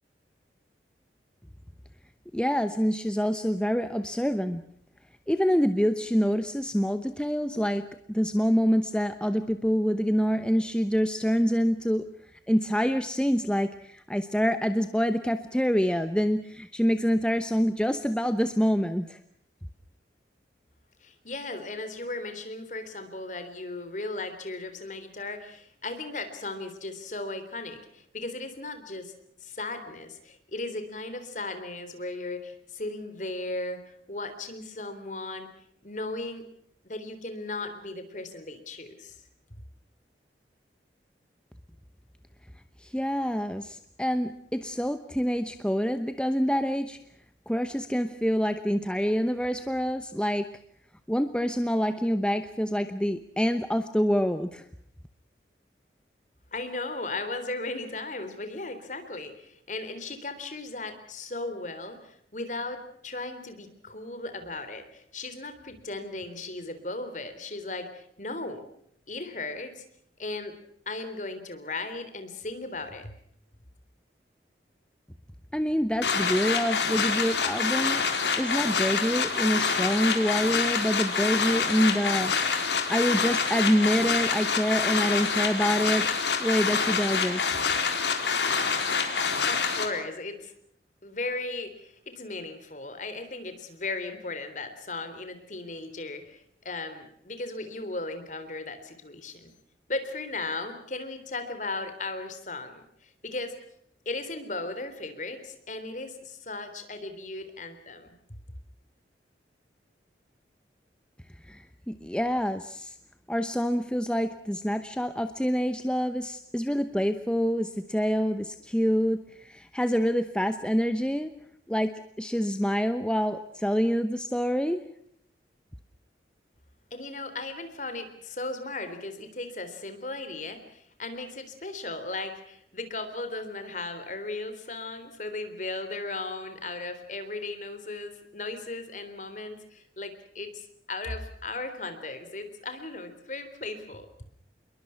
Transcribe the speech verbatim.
Yes, and she's also very observant. Even in the build, she notices small details like the small moments that other people would ignore, and she just turns into entire scenes. Like, I stare at this boy at the cafeteria, then she makes an entire song just about this moment. Yes, and as you were mentioning, for example, that you really like Teardrops in My Guitar, I think that song is just so iconic because it is not just sadness. It is a kind of sadness where you're sitting there watching someone, knowing that you cannot be the person they choose. Yes, and it's so teenage coded because in that age, crushes can feel like the entire universe for us. Like, one person not liking you back feels like the end of the world. I know, I was there many times, but yeah, exactly. And and she captures that so well without trying to be cool about it. She's not pretending she's above it. She's like, "No, it hurts and I am going to write and sing about it." I mean, that's the beauty of the debut album. It's not bravery in a strong warrior, but the bravery in the I will just admit it, I care and I don't care about it way that she does it. Of course, it's very it's meaningful. I, I think it's very important that song in a teenager um, because we, you will encounter that situation. But for now, can we talk about our song? Because it is in both our favorites and it is such a debut anthem. Yes, our song feels like the snapshot of teenage love. is is really playful, it's detailed, it's cute, has a really fast energy, like she's smile while telling you the story. And you know, I even found it so smart because it takes a simple idea and makes it special. Like the couple does not have a real song, so they build their own out of everyday noises, noises and moments. Like it's out of our context. It's I don't know. It's very playful.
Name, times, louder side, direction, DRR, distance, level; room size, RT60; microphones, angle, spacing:
voice 1, 2.3-4.6 5.3-12.1 12.5-19.2 42.8-47.0 47.5-50.5 51.1-54.7 75.5-78.1 78.4-86.1 86.4-87.4 111.4-112.9 113.3-121.3 121.7-124.8, equal, 5° left, 9 dB, 0.9 m, -26 dB
voice 2, 21.0-29.1 29.4-35.5 35.8-36.5 36.8-39.2 39.5-39.6 56.5-68.6 69.1-69.8 70.2-70.5 70.9-73.1 89.5-90.5 91.0-99.5 99.9-103.5 104.1-108.1 126.9-144.1, left 2 dB, 45° left, 9 dB, 3.8 m, -36 dB
sound 1, 76.0-89.9, left 5 dB, 80° left, 4.0 m, -26 dB
28.0 x 22.5 x 5.9 m, 0.68 s
head